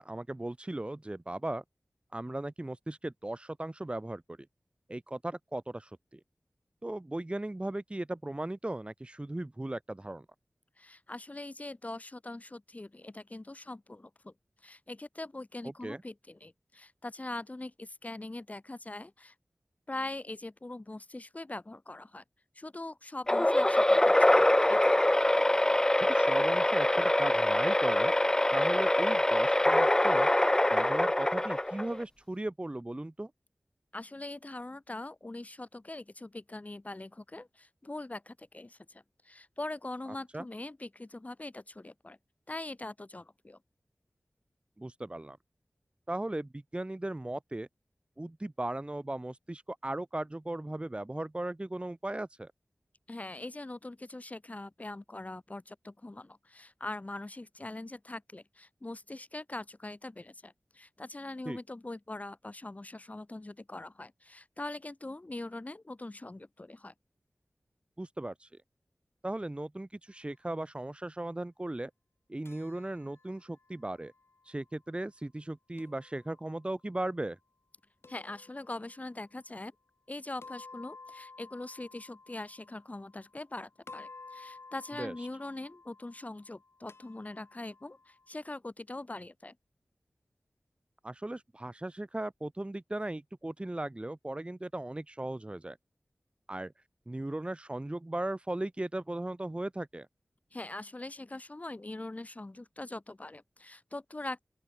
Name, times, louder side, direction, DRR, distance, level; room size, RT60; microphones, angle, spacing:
voice 1, 0.0-1.6 2.1-4.4 4.9-6.2 6.8-10.2 15.8-16.0 26.0-28.1 28.5-30.3 30.7-33.3 40.3-40.5 44.8-45.4 46.1-47.7 48.2-52.5 61.4-61.6 68.0-68.5 69.2-71.9 72.3-74.1 74.4-77.4 85.0-85.1 91.0-95.8 96.5-96.7 97.1-100.1, right 1 dB, 25° right, 2.9 m, -37 dB
voice 2, 10.8-14.3 14.6-19.3 19.9-22.2 22.5-25.0 33.9-42.2 42.5-43.6 53.1-66.9 78.1-79.7 80.1-89.5 100.5-104.4, left 2 dB, 35° left, 3.4 m, -42 dB
sound 1, 23.3-32.0, left 1 dB, 15° left, 0.4 m, -24 dB
sound 2, 72.5-74.6 75.8-76.8 78.0-79.2 80.4-83.5 83.9-88.3, left 3 dB, 70° left, 7.7 m, -53 dB
open air
wide cardioid pair, 70°, 4 cm